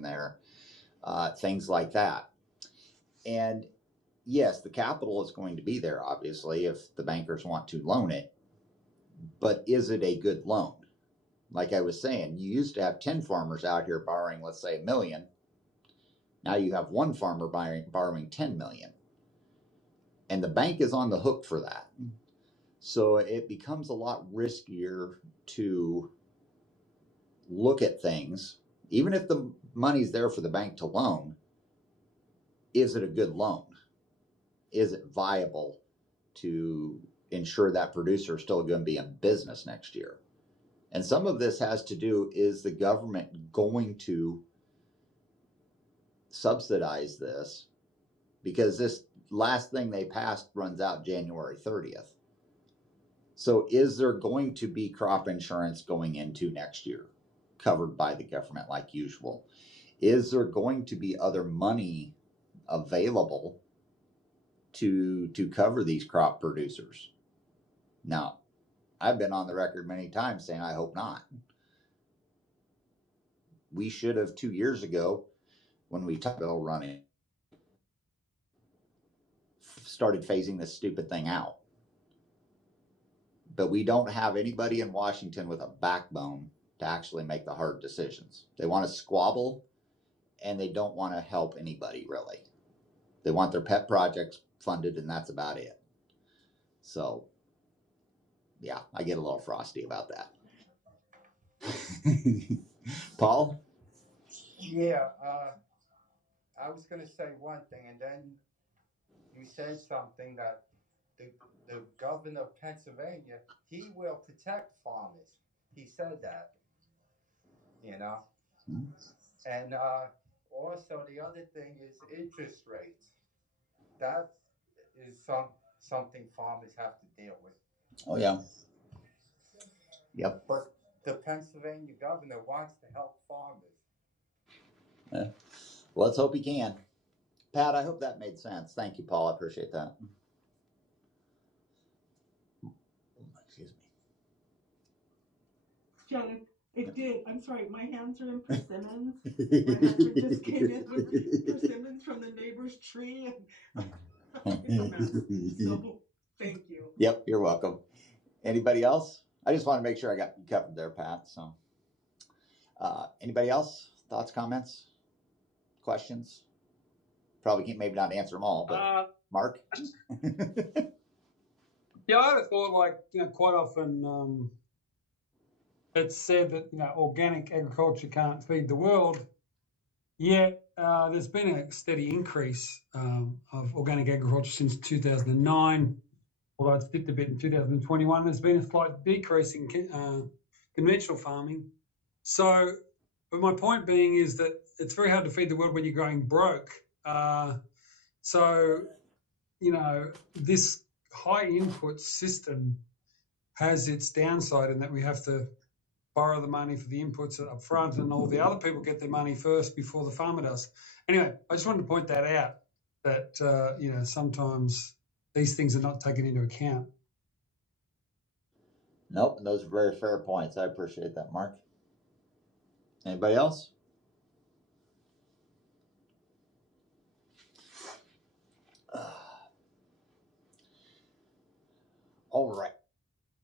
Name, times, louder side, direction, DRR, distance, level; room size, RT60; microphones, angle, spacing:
voice 1, 0.0-2.2 2.8-2.9 3.2-3.6 4.3-8.2 9.1-10.7 11.5-15.3 16.4-18.9 20.3-22.1 22.8-25.1 25.5-26.1 27.5-28.5 28.9-31.3 32.7-33.6 34.7-35.7 36.4-37.1 37.3-40.1 40.9-44.4 46.3-47.6 48.4-49.0 49.3-52.0 53.4-57.0 57.6-62.1 62.7-63.5 64.7-67.1 68.0-68.3 69.0-71.2 73.7-75.2 75.9-77.0 79.7-81.5 83.6-86.5 86.8-89.6 90.4-92.4 93.2-94.3 94.6-95.7 96.8-97.2 98.6-100.2 101.6-102.6 102.8-103.5 118.7-118.9 128.1-128.4 130.1-130.3 134.5-134.6 135.1-136.8 137.5-140.1 142.6-142.7 143.6-143.7 148.5-148.6 149.5-149.9 151.1-151.4 153.8-153.9 154.5-155.8 157.0-158.1 158.4-159.2 159.5-161.5 162.8-164.8 165.9-166.4 167.4-168.8 169.3-169.5 169.8-169.9 170.2-170.8 198.7-198.8 201.7-201.8 219.1-221.5 223.0-223.7 227.6-228.0 228.9-229.5 232.3-232.7, equal, ahead, 3 dB, 0.5 m, -30 dB
voice 2, 100.5-101.2 103.0-103.2 104.3-105.6 106.6-108.3 109.3-110.6 111.2-111.3 111.7-113.4 113.7-114.2 114.5-115.2 115.8-116.5 117.8-118.2 118.9-119.1 119.4-120.1 120.5-122.9 124.0-124.3 124.9-125.5 125.8-127.5 129.5-130.0 130.5-130.6 131.0-132.7 132.9-133.6, left 1 dB, 20° right, 4 dB, 0.9 m, -39 dB
voice 3, 146.1-146.4 146.7-149.1 149.6-151.0 151.5-153.9 154.3-155.1 155.6-155.9 156.4-156.9, equal, 45° right, -1 dB, 2.1 m, -38 dB
voice 4, 168.7-169.0 172.1-174.5 175.9-179.2 180.2-180.5 180.8-185.9 186.6-190.3 190.8-191.6 192.3-192.8 193.3-194.5 194.8-196.8 197.0-197.6 198.2-198.9 199.6-200.8 201.1-202.7 203.6-205.4 206.2-212.5 213.0-214.9 215.3-216.8, left 4 dB, 65° left, 7 dB, 0.6 m, -27 dB
4.5 x 2.0 x 3.0 m, 0.28 s
wide cardioid pair, 65°, 36 cm